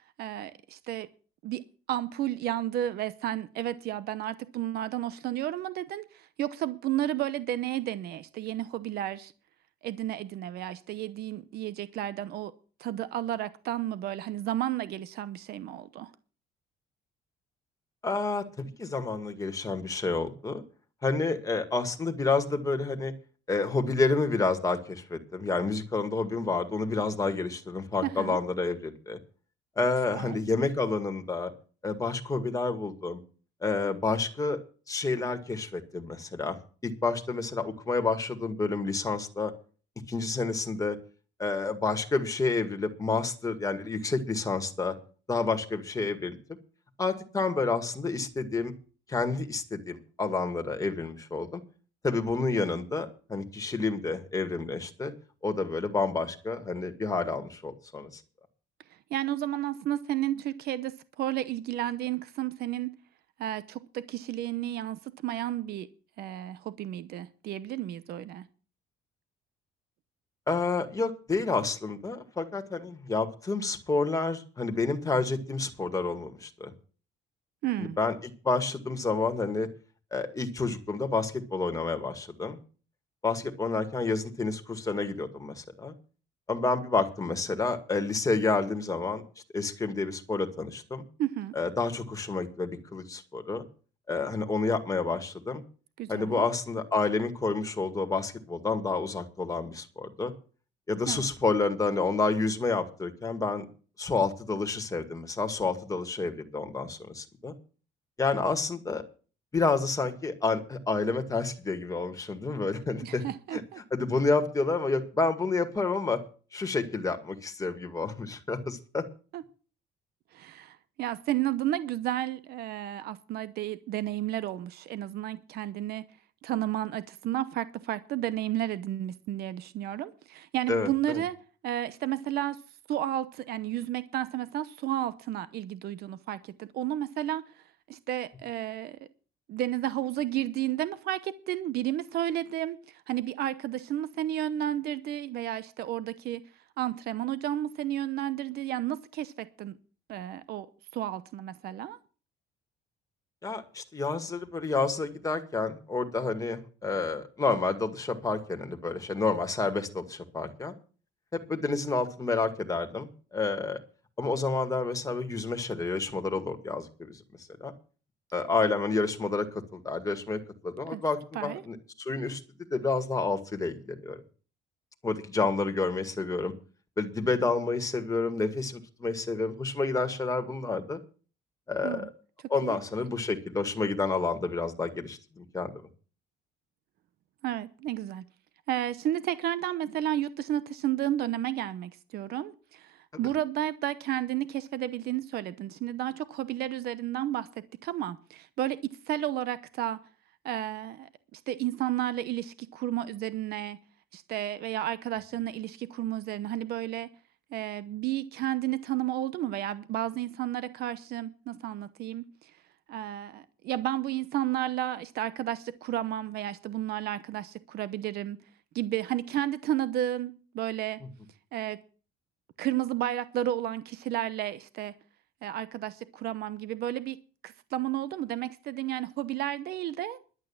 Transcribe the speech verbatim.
Eee, işte, bir ampul yandı ve sen, "Evet ya, ben artık bunlardan hoşlanıyorum." mu dedin? Yoksa bunları böyle deneye deneye, işte, yeni hobiler edine edine veya, işte, yediğin yiyeceklerden o tadı alaraktan mı böyle, hani, zamanla gelişen bir şey mi oldu? Aaa, tabii ki zamanla gelişen bir şey oldu. Hani, eee, aslında biraz da böyle, hani, eee, hobilerimi biraz daha keşfettim. Yani müzik alanında hobim vardı, onu biraz daha geliştirdim, Hı farklı hı. alanlara evrildi. Eee, Güzel. hani, yemek alanında, eee, başka hobiler buldum. Eee, başka şeyler keşfettim mesela. İlk başta mesela okumaya başladığım bölüm lisansta ikinci senesinde, eee, başka bir şeye evrilip master yani yüksek lisansta daha başka bir şeye evrildim. Artık tam böyle aslında istediğim, kendi istediğim alanlara evrilmiş oldum. Tabii bunun yanında, hani, kişiliğim de evrimleşti. O da böyle bambaşka, hani, bir hâl almış oldu sonrasında. Yani, o zaman aslında senin Türkiye'de sporla ilgilendiğin kısım senin, eee, çok da kişiliğini yansıtmayan bir, eee, hobi miydi? Diyebilir miyiz öyle? Aaa, yok, değil aslında fakat, hani, yaptığım sporlar, hani, benim tercih ettiğim sporlar olmamıştı. Hani, Hımm. ben ilk başladığım zaman, hani, eee, ilk çocukluğumda basketbol oynamaya başladım. Basketbol oynarken yazın tenis kurslarına gidiyordum mesela. Ama ben bir baktım mesela, eee, liseye geldiğim zaman, işte, eskrim diye bir sporla tanıştım. Hı hı. Eee, daha çok hoşuma gitti ve bir kılıç sporu. Eee, hani, onu yapmaya başladım. Hani, bu Güzel. aslında ailemin koymuş olduğu basketboldan daha uzakta olan bir spordu. Ya da su Evet. sporlarında, hani, onlar yüzme yaptırırken ben su altı dalışı sevdim mesela. Su altı dalışı evrildi ondan sonrasında. Yani, aslında biraz da sanki an aileme ters gidiyor gibi olmuşum, değil mi böyle, hani? Hadi bunu yap diyorlar ama yok, ben bunu yaparım ama şu şekilde yapmak istiyorum gibi olmuş biraz da. Ya, senin adına güzel, eee, aslında de deneyimler olmuş. En azından kendini tanıman açısından farklı farklı deneyimler edinmişsin diye düşünüyorum. Yani, Evet, evet. bunları, eee, işte, mesela su altı, yani, yüzmektense mesela su altına ilgi duyduğunu fark ettin. Onu mesela, işte, eee, denize, havuza girdiğinde mi fark ettin? Biri mi söyledi? Hani, bir arkadaşın mı seni yönlendirdi veya, işte, oradaki antrenman hocan mı seni yönlendirdi? Yani, nasıl keşfettin Eee, o su altını mesela? Ya, işte, yazları, böyle, yazlığa giderken orada, hani, eee, normal dalış yaparken, hani, böyle, şey, normal serbest dalış yaparken hep, böyle, denizin altını merak ederdim. Eee, ama o zamanlar mesela, böyle, yüzme şeyleri, yarışmaları olurdu yazlıkta bizim mesela. Eee, ailem, hani, yarışmalara katıl derdi, yarışmaya katılırdım ama bir baktım ben, Süper. hani, suyun üstü değil de biraz daha altıyla ilgileniyorum. Oradaki canlıları görmeyi seviyorum. Böyle, dibe dalmayı seviyorum, nefesimi tutmayı seviyorum. Hoşuma giden şeyler bunlardı. Eee, O! Çok ondan iyi. sonra bu şekilde hoşuma giden alanda biraz daha geliştirdim kendimi. Evet, ne güzel. Eee, şimdi tekrardan mesela yurt dışına taşındığın döneme gelmek istiyorum. Tabii. Burada da kendini keşfedebildiğini söyledin. Şimdi daha çok hobiler üzerinden bahsettik ama böyle içsel olarak da, eee, işte, insanlarla ilişki kurma üzerine, işte, veya arkadaşlarınla ilişki kurma üzerine, hani, böyle, eee, bir kendini tanıma oldu mu veya bazı insanlara karşı nasıl anlatayım? Eee, ya, ben bu insanlarla, işte, arkadaşlık kuramam veya, işte, bunlarla arkadaşlık kurabilirim gibi, hani, kendi tanıdığın, Hı böyle, hı. eee, kırmızı bayrakları olan kişilerle, işte, eee, arkadaşlık kuramam gibi böyle bir kısıtlaman oldu mu? Demek istediğim, yani, hobiler değil de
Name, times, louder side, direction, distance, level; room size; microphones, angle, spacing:
voice 1, 0.2-1.1 1.4-1.6 1.9-9.3 9.8-12.5 12.8-16.1 28.0-28.4 30.2-30.4 59.1-62.9 63.4-65.9 66.2-68.5 77.6-78.0 91.2-91.5 96.0-96.5 101.1-101.3 113.0-113.8 119.3-119.4 120.3-126.1 126.4-131.4 131.6-132.6 132.9-139.0 139.5-146.4 146.8-149.8 150.1-150.7 150.9-152.0 170.9-171.0 171.3-171.6 181.8-182.1 182.6-182.8 187.4-188.3 188.7-200.0 200.4-203.8 204.1-207.1 207.5-212.5 212.9-218.4 218.7-221.0 221.5-221.8 222.6-224.9 225.4-227.2 227.4-230.2, right 13 dB, 70° right, 0.9 m, -32 dB
voice 2, 18.0-20.6 21.0-23.1 23.5-29.2 29.8-31.5 31.8-33.2 33.6-34.6 34.9-36.6 36.8-39.5 40.1-41.0 41.4-45.0 45.3-46.4 47.0-48.7 49.1-51.6 52.0-55.1 55.4-58.2 70.5-76.7 77.8-78.2 78.4-79.7 80.1-82.6 83.2-85.9 86.5-89.2 89.5-91.0 91.5-93.6 94.1-95.6 96.1-100.3 100.9-103.6 104.0-107.5 108.2-109.0 109.5-113.3 113.5-113.6 113.9-116.2 116.5-119.1 130.7-131.2 153.4-160.7 161.3-163.8 164.2-167.2 167.6-167.7 168.3-172.4 172.7-174.2 175.0-176.5 177.0-181.0 181.7-182.1 182.5-185.8, left 3 dB, 20° left, 2.0 m, -29 dB
11.5 x 8.7 x 7.2 m
cardioid pair, 110°, 17 cm